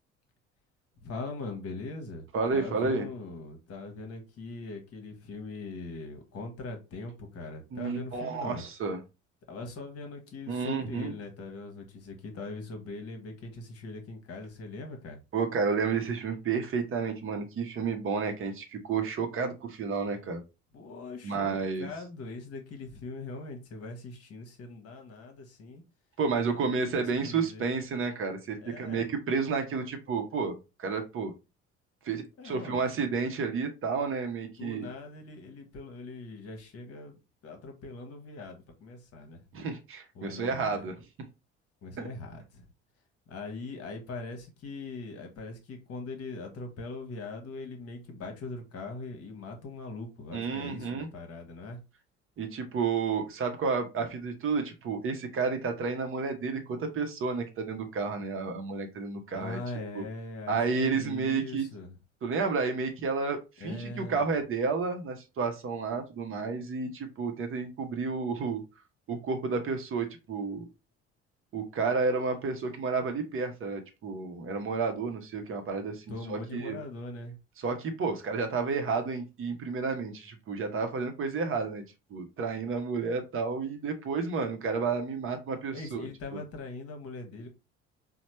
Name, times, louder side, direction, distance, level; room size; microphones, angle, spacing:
voice 1, 1.0-8.6 9.5-15.2 20.7-25.8 26.4-26.6 26.9-27.8 28.6-29.1 32.4-32.8 34.5-39.4 40.1-40.8 41.8-42.7 43.3-51.8 59.3-61.9 63.6-64.3 76.1-77.4 85.7-87.5, left 3 dB, 45° left, 1.0 m, -41 dB
voice 2, 2.3-3.1 7.7-9.0 10.5-11.1 15.3-20.4 21.2-21.9 26.2-31.3 32.0-34.9 39.5-41.0 42.0-42.1 50.3-51.1 52.4-59.6 59.9-60.0 60.5-61.7 62.2-68.6 69.1-70.6 71.5-76.8 77.6-81.8 82.1-86.0, right 4 dB, 35° right, 0.8 m, -31 dB
4.1 x 2.2 x 3.0 m
figure-of-eight pair, 55°, 35 cm